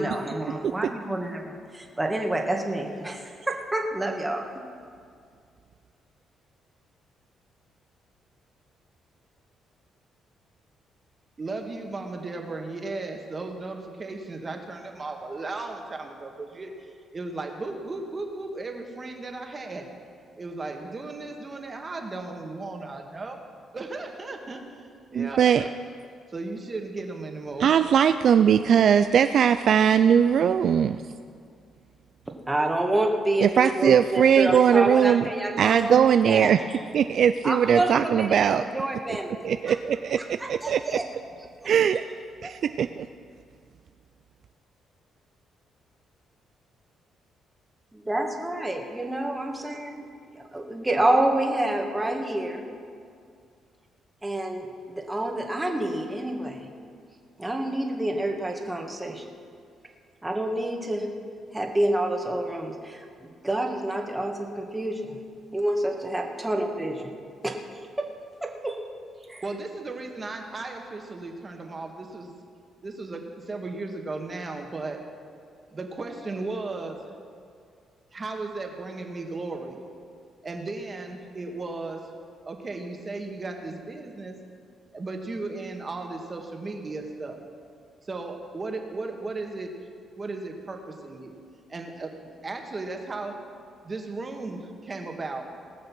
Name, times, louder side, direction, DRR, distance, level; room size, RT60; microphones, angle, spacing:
voice 1, 0.0-4.4 32.5-36.5 37.4-39.4 39.7-39.8 40.2-41.0 41.6-41.7 42.4-42.5 48.1-50.1 50.3-52.7 54.2-56.7 57.4-59.3 60.2-61.1 61.5-65.2 65.5-67.1 67.4-67.5 68.0-68.1 68.4-68.8 69.3-69.4, right 1 dB, 10° right, 2 dB, 1.7 m, -28 dB
voice 2, 11.4-19.9 20.4-23.4 23.7-24.8 25.1-25.7 26.3-27.7 69.4-72.3 72.8-75.0 75.7-77.0 78.1-79.8 80.4-82.0 82.4-84.4 84.9-87.4 88.0-89.7 90.2-91.3 91.7-93.3 93.8-95.5, right 3 dB, 30° right, 3 dB, 1.7 m, -35 dB
voice 3, 25.2-25.7 27.6-31.0 33.4-35.3 35.5-36.6 36.9-38.6 39.4-40.8 41.6-42.0 42.4-43.1, right 8 dB, 60° right, 10 dB, 0.3 m, -20 dB
19.5 x 6.5 x 6.1 m, 2.2 s
cardioid pair, 90°, 0 cm